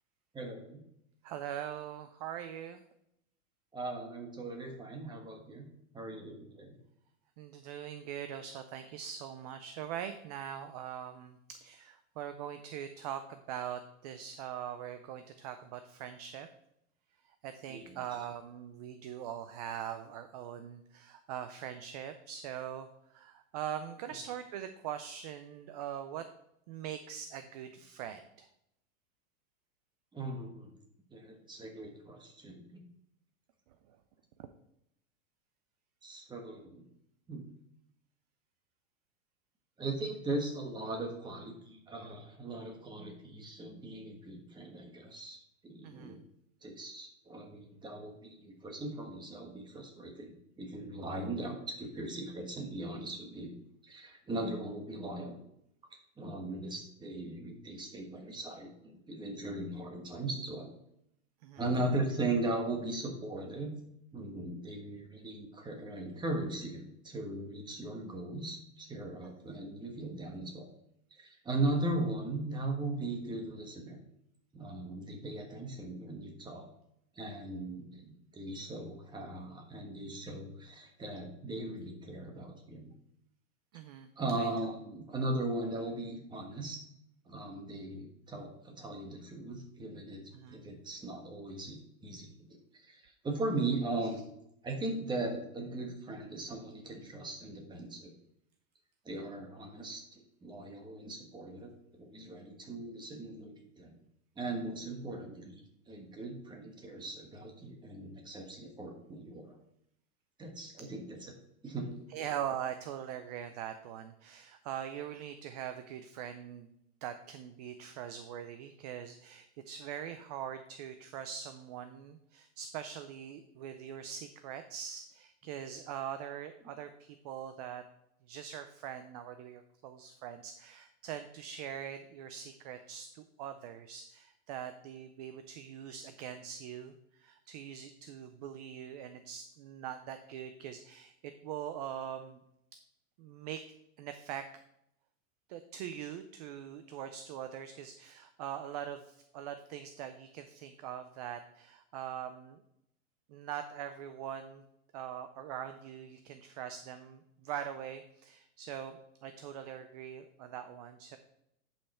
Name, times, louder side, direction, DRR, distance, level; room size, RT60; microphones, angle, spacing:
voice 1, 0.3-0.8 3.7-5.7 5.9-6.7 17.7-18.0 30.1-30.7 31.1-32.8 36.0-36.9 37.3-37.4 39.8-46.2 46.6-53.5 53.8-55.4 56.2-60.7 61.6-63.7 64.1-70.7 71.2-74.0 74.5-76.6 77.2-82.9 84.2-86.8 87.3-92.6 92.9-94.2 94.6-98.1 99.0-101.7 102.0-104.0 104.4-109.5 110.4-111.3 111.6-112.0, right 2 dB, 10° right, 1 dB, 1.5 m, -38 dB
voice 2, 1.2-2.8 7.4-16.5 17.4-26.2 26.7-28.5 33.9-34.0 34.4-34.5 45.8-46.2 61.4-61.7 83.7-84.1 84.4-84.5 90.3-90.6 112.1-116.7 117.0-127.8 128.3-142.4 143.2-143.6 144.0-144.6 145.5-152.6 153.3-154.6 154.9-161.2, right 9 dB, 30° right, 9 dB, 0.4 m, -42 dB
10.0 x 5.6 x 4.2 m, 0.77 s
supercardioid pair, 155°, 41 cm